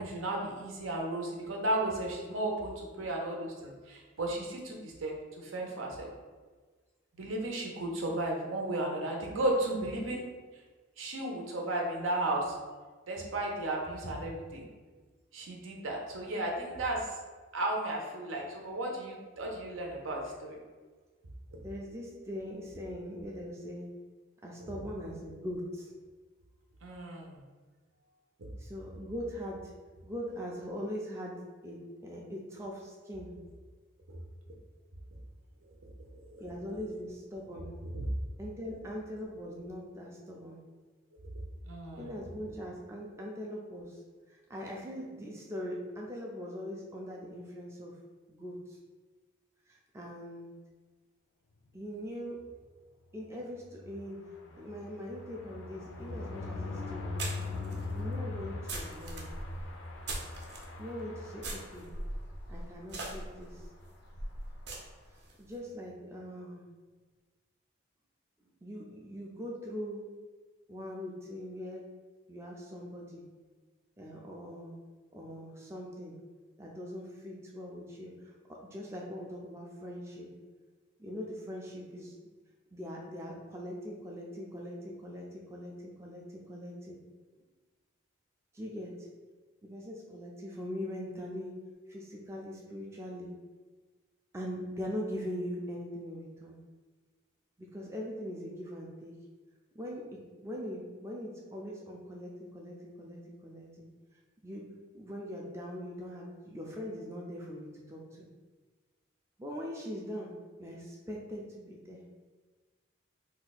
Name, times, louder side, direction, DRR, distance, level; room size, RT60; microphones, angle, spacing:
voice 1, 0.0-6.1 7.2-10.2 11.0-12.5 13.1-14.7 15.3-17.1 17.5-20.6 26.8-27.4 34.1-34.2 36.3-36.4 37.8-38.0 41.7-42.1, right 1 dB, 90° right, 0 dB, 0.7 m, -34 dB
voice 2, 21.6-23.9 24.4-25.9 28.6-29.7 30.0-33.4 36.4-37.7 38.4-40.6 42.0-44.0 44.3-48.0 48.3-48.8 49.7-50.6 51.7-52.4 53.1-54.2 54.6-57.2 57.9-59.4 60.8-61.9 62.5-63.7 65.4-66.7 68.6-70.0 70.7-71.9 72.3-73.2 74.0-74.8 75.1-76.2 76.6-80.3 81.0-82.1 82.7-87.0 88.5-88.9 89.6-91.6 91.9-93.3 94.3-96.6 97.6-99.1 99.7-103.9 104.4-104.7 104.9-108.3 109.4-110.3 110.6-112.0, equal, 15° right, -2 dB, 0.3 m, -41 dB
sound 1, 53.5-62.3 62.8-62.9 63.2-63.3 63.6-63.8, left 3 dB, 70° left, 0.4 m, -41 dB
sound 2, 56.1-56.2 57.2-60.7 61.4-65.3, right 2 dB, 55° right, 0.6 m, -41 dB
2.7 x 2.3 x 4.0 m, 1.4 s
head